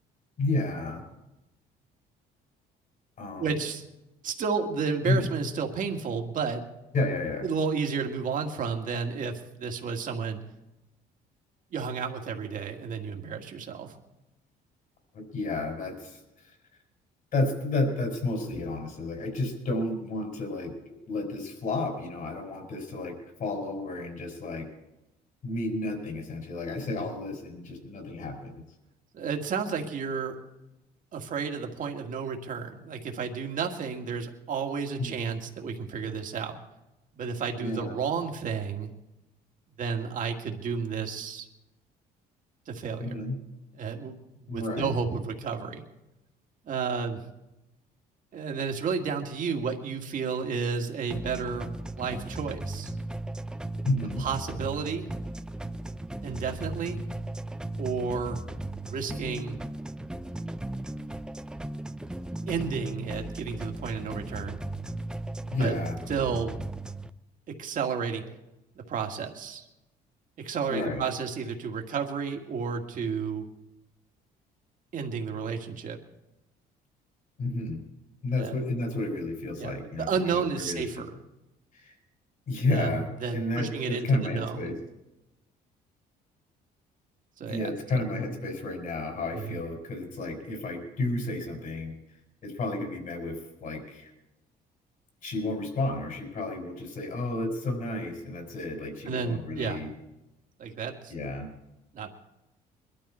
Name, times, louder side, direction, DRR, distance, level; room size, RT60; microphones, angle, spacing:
voice 1, 0.4-1.0 3.2-3.5 5.0-5.3 6.9-7.4 15.1-16.5 17.3-20.7 21.1-24.7 25.4-28.6 35.0-35.2 37.6-37.9 43.0-43.4 44.5-44.9 53.8-54.3 65.5-66.0 70.7-71.0 77.4-77.8 78.2-81.0 81.7-82.0 82.5-83.1 83.3-84.8 87.5-91.9 92.4-94.1 95.2-99.9 101.1-101.5, left 2 dB, 55° left, 3 dB, 4.9 m, -31 dB
voice 2, 3.3-3.8 4.2-6.6 7.4-10.4 11.7-13.9 27.0-27.1 29.1-30.4 31.1-36.6 37.1-38.9 39.8-41.5 42.7-43.2 43.7-44.2 44.5-45.8 46.7-47.2 48.3-52.9 54.2-55.1 56.2-57.0 57.8-58.4 58.8-59.6 62.5-64.6 65.4-65.8 66.1-66.6 67.5-68.2 68.8-69.6 70.4-73.4 74.9-76.0 78.4-78.5 79.6-81.1 82.7-84.7 87.4-88.0 89.3-89.5 99.1-99.8 100.6-101.1 101.9-102.1, right 5 dB, 50° right, 3 dB, 2.0 m, -32 dB
sound 1, 51.1-67.1, right 1 dB, 5° right, 0.5 m, -36 dB
22.0 x 12.5 x 4.4 m, 0.94 s
cardioid pair, 110°, 17 cm